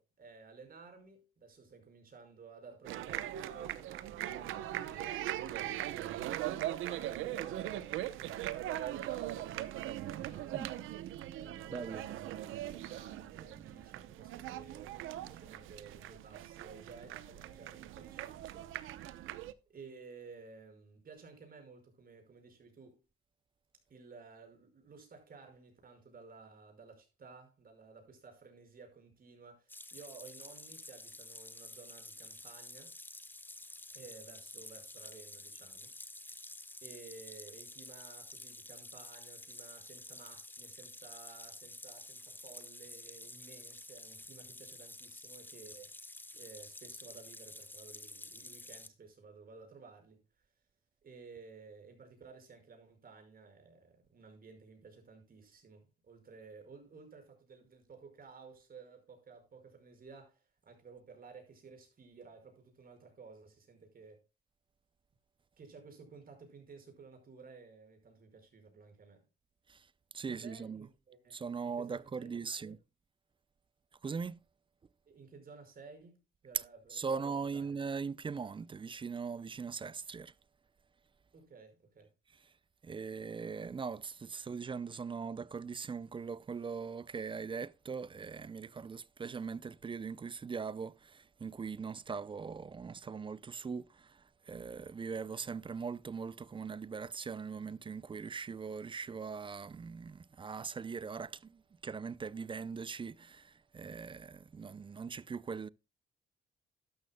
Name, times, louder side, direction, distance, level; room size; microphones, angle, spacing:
voice 1, 0.0-10.6 11.3-19.1 19.7-23.0 23.9-33.0 33.9-36.2 36.8-46.1 46.4-50.2 51.0-64.2 65.6-69.3 70.3-72.7 75.1-77.7 81.3-82.1, right 4 dB, 45° right, 5.5 m, -55 dB
sound 1, 2.8-19.5, right 13 dB, 85° right, 0.8 m, -40 dB
voice 2, 11.7-12.0 69.7-69.9 70.1-70.9 71.3-72.8 74.0-74.4 76.5-76.6 76.9-80.3 82.3-82.5 82.8-105.7, right 5 dB, 25° right, 0.5 m, -40 dB
sound 2, 29.7-48.9, left 2 dB, 10° left, 0.9 m, -50 dB
12.5 x 12.0 x 2.2 m
cardioid pair, 90°, 20 cm